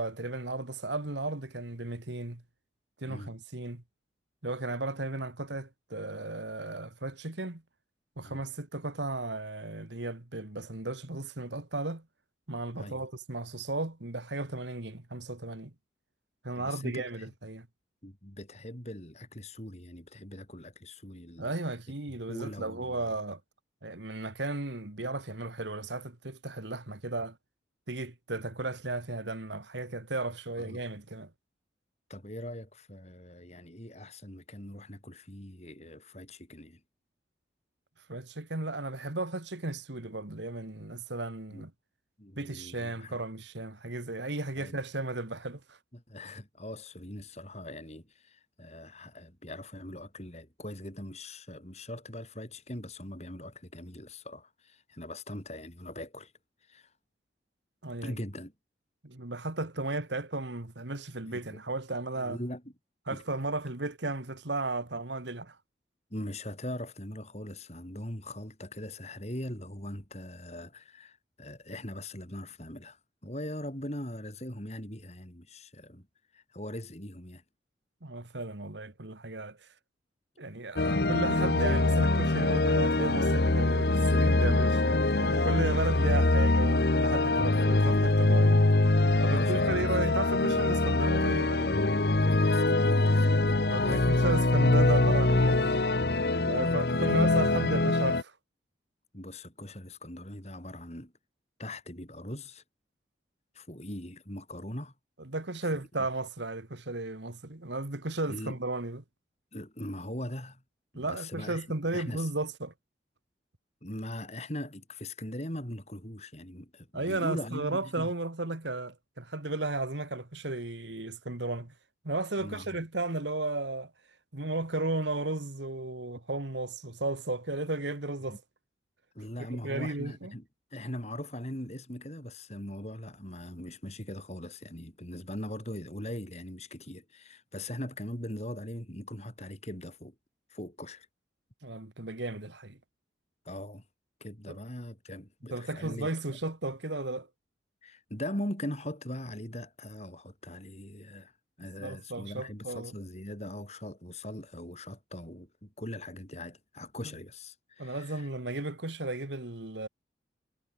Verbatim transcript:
تقريبا العرض أصلا قبل العرض كان بميتين، ميتين مم. وخمسين، اللي هو كان عبارة تقريبا عن قطعة آه، فرايد تشيكن مم. وخمس ست قطع آه، اللي هي ب- بسندوتش بطاطس المتقطع ده مع ايوه. البطاطس مع صوصات بحاجة وتمانين جنيه، خمسة وتمانين. كان بس عرض انت جامد بتحب الحقيقة. بتحب الاكل السوري، يعني بتحب تاكل الاكل السوري ال- أيوة أكيد، وبالذات الفولة لو وال هو من مكان بيعرف يعمله حلو. لو ساعات تفتح اللحمة كده تيجي تاكلها تلاقيها فيها دم أو حاجة كده، تعرف شوية اه. جامد كمان. طب ايه رأيك في، يعني ايه احسن مكان نروح ناكل فيه فرايد تشيكن يعني؟ فرايد تشيكن، لا أنا بحبها فرايد تشيكن السوري برضه، اللي هي من مثلا بيت من الشام، كرم الشام، حاجة زي أي حاجة فيها ايوه. الشام هتبقى حلوة. اه السوريين الصراحة يعني آه، بيعرفوا يعملوا أكل كويس جدا، مش مش شرط بقى الفرايد تشيكن، بس هم بيعملوا أكل جميل الصراحة. أنا بستمتع يعني وأنا باكل أيوة. جدا. حتى التومية بتاعتهم ما بتتعملش في البيت، يعني حاولت أعملها لا أكتر مرة في البيت كان بتطلع طعمها دلع. مش هتعرف تعملها خالص، عندهم خلطة كده سحرية اللي هو أنت آه، إحنا بس اللي بنعرف نعملها، ويا ربنا رزقهم يعني بيها، يعني مش هو رزق ليهم يعني. اه فعلا والله، كل حاجة يعني كل حد يعني مثلا الكشري برضه هتلاقي المصريين بيعملوه، الصينيين بيعملوا الشام، كل بلد ليها حاجة، كل حد بيروح في نظام حتة معين. طب الكشري ايه رأيك؟ تعرف الكشري الاسكندراني طيب؟ الإسكندراني ازاي؟ طب الكشري الاسكندراني ده عبارة عن ايه؟ فكل مثلا حد مش عارفه. بص الكشري الإسكندراني ده عبارة عن تحت بيبقى رز، فوقيه مكرونة، ده كشري بتاع فوقيه. مصر عادي، كشري مصري، انا قصدي كشري ل- الاسكندراني ده. ما هو ده. لا بس كشري بقى احنا اسكندراني احنا برز س- اصفر. ما احنا في اسكندرية ما بناكلهوش يعني، ايوه انا بيقولوا عليه ان استغربت، انا اول احنا. ما رحت اقول لك آه، كان حد بيقول لي هيعزمك على كشري اسكندراني. انا بحسب ما الكشري بتاعنا اللي هو مكرونه ورز وحمص وصلصه وكده، لقيته جايب لي رز اصفر. لا ما هو غريب. احنا احنا إحنا معروف علينا الاسم كده، بس الموضوع لا ما مش ماشي كده خالص يعني، بالنسبة لنا برضو قليل يعني مش كتير. بس احنا كمان بنزود عليه، ممكن نحط عليه كبدة فوق، فوق الكشري. آه، بتبقى جامد الحقيقه. اه كبدة طب بقى بت- انت بتاكله بتخلي سبايسي بقى. وشطه وكده ولا لا؟ ده ممكن احط بقى عليه دقة واحط عليه آه، آه، صلصه اسمه ده، انا احب وشطه و... الصلصة الزيادة او وصل وصل وشطة وكل الحاجات دي عادي على الكشري بس. انا لازم لما اجيب الكشري اجيب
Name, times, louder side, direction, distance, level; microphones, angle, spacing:
voice 1, 0.0-2.4 3.0-3.8 4.4-7.6 8.2-12.0 12.5-15.7 16.4-17.7 21.4-23.4 23.8-27.4 27.9-31.3 38.1-41.7 42.4-45.8 57.8-58.2 59.0-62.4 63.1-65.6 78.0-79.6 80.4-88.6 89.2-91.8 93.7-95.7 96.4-98.3 105.3-109.0 111.0-112.7 116.9-121.7 122.0-123.9 124.3-128.4 129.5-130.3 141.6-142.8 144.5-144.6 145.5-147.3 151.8-152.9 157.8-159.9, right 2 dB, 80° right, 2.1 m, -34 dB
voice 2, 12.8-13.1 16.5-17.3 18.0-21.5 22.3-23.2 30.7-30.8 32.1-36.8 41.5-41.7 42.2-43.2 44.6-44.8 45.9-56.3 56.7-56.9 58.0-58.5 61.2-61.6 62.1-62.7 63.1-63.2 66.1-76.1 76.3-77.4 87.3-87.7 89.4-89.9 92.2-94.1 96.4-97.7 99.1-101.1 101.6-102.6 103.5-104.9 105.6-105.9 108.3-108.6 109.5-110.6 111.0-111.7 111.9-112.2 113.8-118.1 122.4-122.8 128.3-128.4 129.1-140.2 140.5-141.1 143.4-143.8 144.2-146.4 147.8-151.3 151.6-158.3, left 1 dB, 35° left, 7.3 m, -41 dB
sound 1, 80.8-98.2, left 2 dB, 60° left, 1.1 m, -24 dB
head